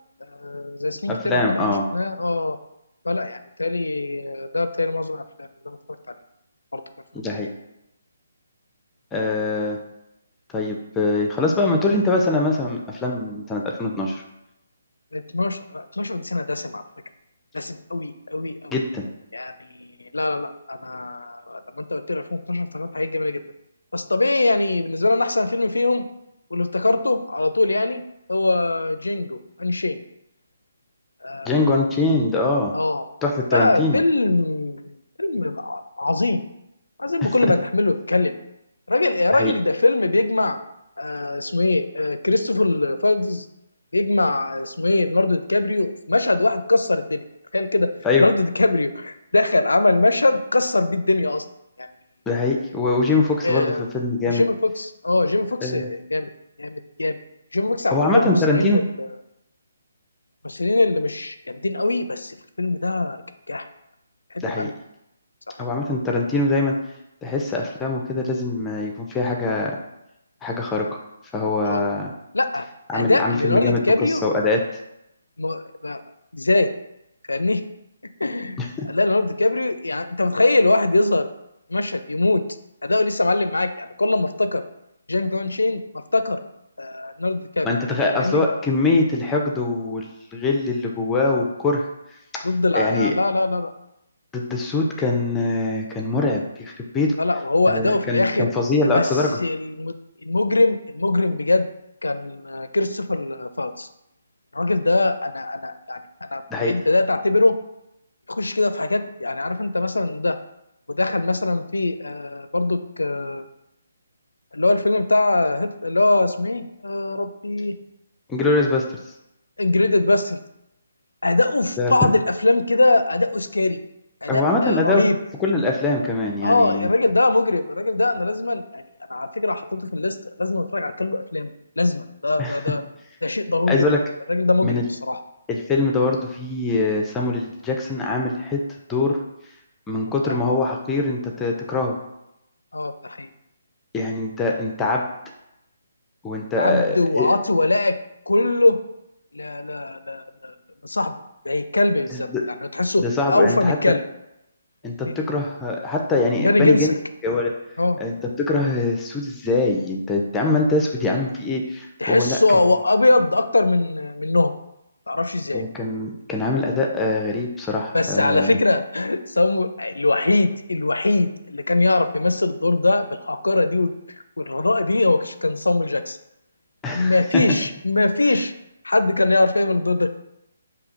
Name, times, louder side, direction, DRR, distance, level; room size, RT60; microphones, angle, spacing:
voice 1, 0.3-2.6 3.0-5.8 6.7-6.8 15.1-16.8 17.5-18.7 19.3-23.4 23.9-26.1 26.5-28.0 28.3-30.0 31.2-31.7 32.7-33.0 33.5-36.4 37.0-38.4 38.9-40.6 41.0-43.5 43.9-47.2 47.5-47.9 48.2-51.5 51.8-51.9 53.4-53.8 54.3-56.3 56.6-57.2 57.5-59.1 60.4-63.2 63.5-63.6 64.6-64.7 65.6-65.7 71.6-71.9 72.3-72.7 72.9-74.2 75.4-76.0 76.3-76.7 77.3-77.6 78.2-78.6 78.9-81.3 81.7-82.4 82.8-84.6 85.1-85.8 86.1-86.4 86.8-87.7 88.1-88.4 92.4-93.7 97.2-98.5 98.9-99.1 99.4-100.0 100.2-101.7 102.0-103.9 104.5-106.0 106.3-107.6 108.3-110.4 110.9-113.5 114.5-117.7 119.6-120.4 121.2-123.8 124.2-125.2 126.4-128.8 129.1-132.8 133.2-133.9 134.3-135.2 140.2-140.4 142.7-143.3 146.6-148.0 148.3-148.8 149.3-150.5 150.8-151.1 151.4-154.0 155.1-155.2 156.4-157.0 157.8-158.0 162.0-164.5 165.1-165.6 167.9-173.9 174.4-176.2 176.9-178.5 178.8-180.1, left 2 dB, 85° left, 10 dB, 0.4 m, -22 dB
voice 2, 1.1-1.8 7.1-7.5 9.1-9.8 10.5-14.2 18.7-19.0 31.4-32.7 33.2-34.0 39.3-39.5 48.0-48.3 52.3-54.4 55.6-55.9 57.9-58.8 64.4-64.7 65.6-66.7 67.2-69.8 70.4-70.9 71.3-72.1 72.9-74.6 78.6-78.9 87.6-91.9 92.3-92.4 92.7-93.1 94.3-97.1 97.7-99.3 106.5-106.7 118.3-118.8 121.8-122.1 124.3-125.1 125.4-126.9 132.4-132.6 133.7-134.0 134.6-134.9 135.5-138.6 138.9-139.2 139.9-142.0 143.9-145.0 146.2-147.3 152.1-152.4 153.0-154.0 154.8-156.9 157.2-157.5 158.0-162.4 165.5-168.6 176.8-177.4, left 3 dB, 10° left, 0 dB, 0.5 m, -23 dB
6.8 x 2.8 x 2.5 m, 0.84 s
figure-of-eight pair, 150°, 0 cm